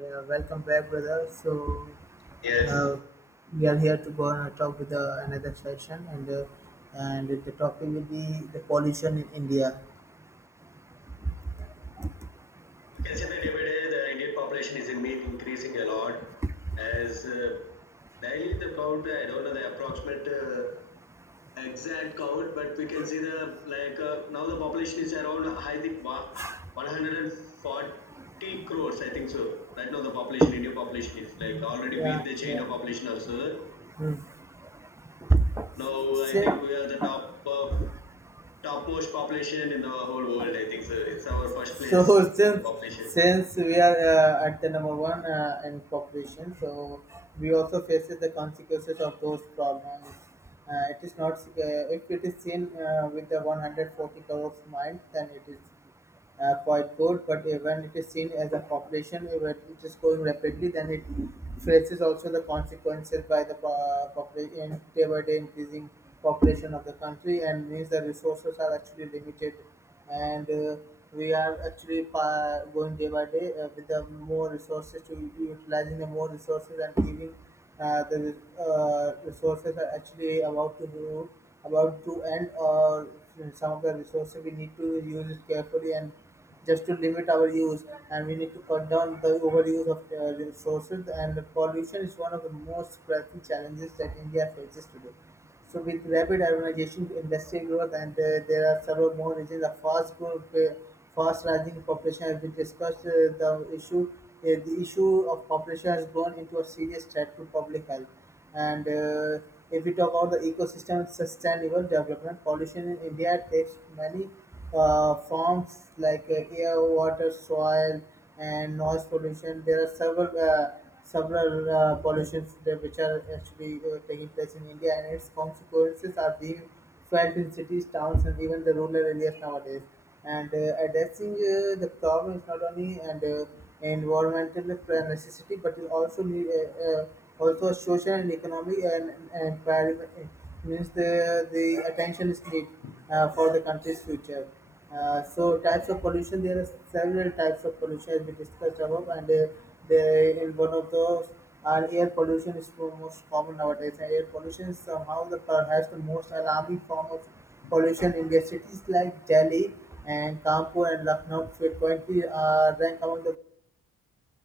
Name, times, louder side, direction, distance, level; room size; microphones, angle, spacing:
voice 1, 0.0-1.8 2.6-3.0 3.5-6.5 6.9-9.7 12.0-12.1 13.1-13.2 23.0-23.1 26.4-26.6 30.4-30.5 31.4-31.7 32.0-32.7 34.0-34.2 35.3-35.7 36.3-36.6 37.0-37.1 37.8-37.9 40.4-40.5 41.9-42.6 43.2-47.0 47.4-50.0 50.7-55.3 56.4-59.5 60.0-61.3 61.6-65.9 66.2-69.1 69.4-69.5 70.1-70.8 71.1-74.8 75.1-77.3 77.8-81.3 81.6-83.1 83.4-86.1 86.7-93.2 93.5-94.7 95.7-100.7 101.2-104.1 104.4-107.3 107.5-108.0 108.5-109.4 109.7-113.6 114.0-114.3 114.7-115.7 116.0-118.0 118.4-120.7 121.1-126.6 127.1-129.8 130.3-133.5 133.8-135.2 135.5-137.1 137.4-140.3 140.6-142.7 143.1-144.4 144.9-146.7 146.9-148.3 148.6-149.5 149.9-151.2 151.6-157.2 157.7-158.6 158.9-159.7 160.1-163.4, right 2 dB, 5° right, 0.6 m, -27 dB
voice 2, 2.4-2.9 13.0-16.2 16.8-17.5 18.2-20.7 21.6-26.5 26.8-27.3 27.6-27.9 28.4-29.5 29.8-33.5 35.8-37.7 38.6-42.0 42.6-43.1 113.1-113.2 157.6-157.7, left 5 dB, 60° left, 3.3 m, -31 dB
16.0 x 7.2 x 8.0 m
hypercardioid pair, 40°, 43 cm